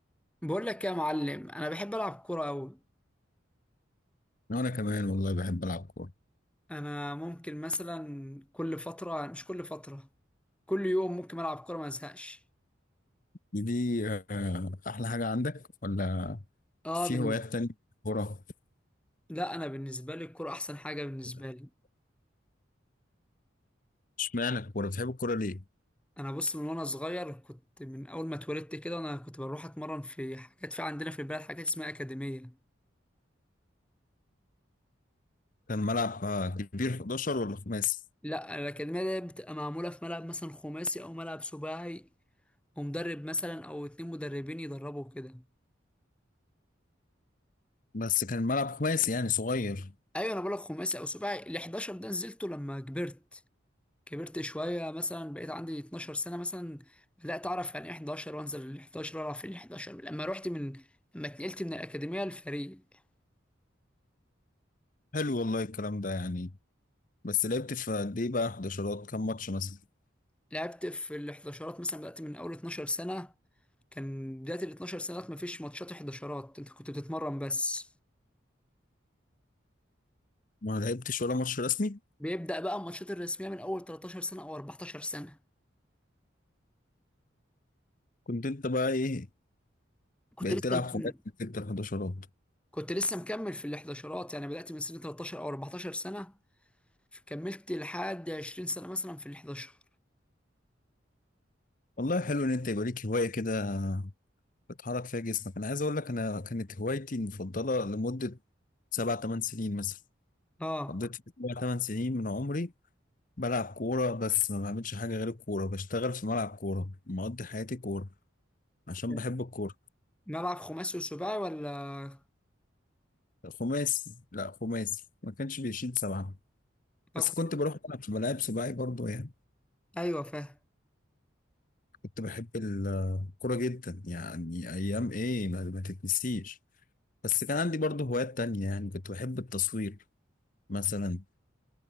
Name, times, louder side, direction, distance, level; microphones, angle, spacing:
voice 1, 0.4-2.8 6.7-10.1 10.7-12.4 16.8-17.4 19.3-21.7 26.2-32.6 38.2-42.1 42.8-45.4 50.1-53.4 54.1-60.9 61.1-62.8 70.5-73.3 73.9-77.9 82.2-85.4 90.4-91.1 92.7-96.3 97.1-99.8 110.6-111.0 119.1-119.3 120.3-122.2 127.1-127.3 129.9-130.6, left 1 dB, 5° left, 0.8 m, -36 dB
voice 2, 4.5-6.1 13.5-16.4 17.1-17.7 18.0-18.4 24.2-25.6 35.7-38.0 47.9-49.9 65.1-66.5 67.2-69.8 80.6-82.0 88.3-89.3 90.4-91.0 91.4-92.3 102.0-104.1 104.8-108.4 108.9-110.0 110.9-111.1 111.4-112.7 113.4-118.1 118.9-119.7 123.4-126.3 127.2-129.3 132.2-136.6 137.2-140.0 140.7-141.2, left 3 dB, 40° left, 0.9 m, -32 dB
head